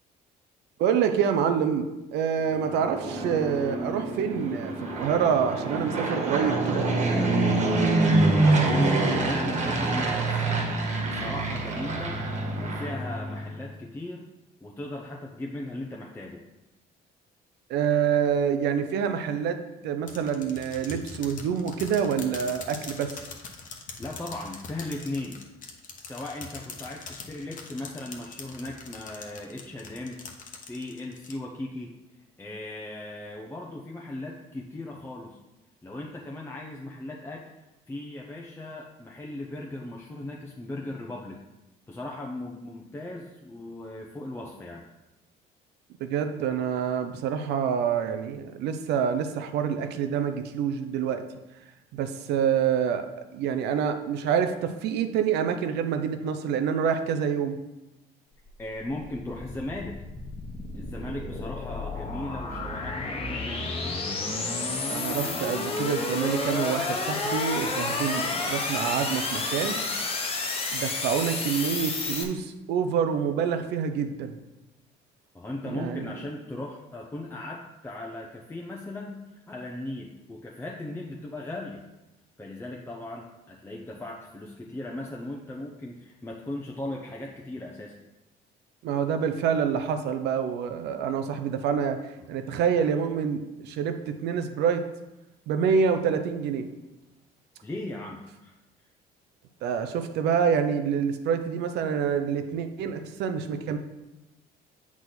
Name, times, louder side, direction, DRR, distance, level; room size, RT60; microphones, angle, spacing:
voice 1, 0.8-6.9 11.9-12.0 17.7-23.2 46.0-51.2 51.9-57.6 64.9-69.8 70.7-74.4 75.6-76.2 88.8-94.9 95.5-96.7 99.6-103.8, right 7 dB, 80° right, 8 dB, 0.7 m, -27 dB
Fixed-wing aircraft airplane, 2.4-13.5, right 2 dB, 45° right, 1.6 m, -26 dB
voice 2, 8.2-10.4 11.1-12.2 12.5-14.3 14.6-16.4 24.0-25.4 26.1-31.9 32.4-35.4 35.8-37.5 37.9-41.4 41.9-44.8 58.6-60.0 60.7-64.0 75.3-79.2 79.5-81.8 82.4-88.0 97.6-98.5, left 2 dB, 15° left, -2 dB, 0.8 m, -37 dB
Button Mashing, 20.1-31.3, left 5 dB, 50° left, 1.1 m, -42 dB
sound 1, 58.5-72.2, left 3 dB, 35° left, 1.2 m, -31 dB
8.3 x 4.8 x 4.1 m, 1.0 s
cardioid pair, 110°, 17 cm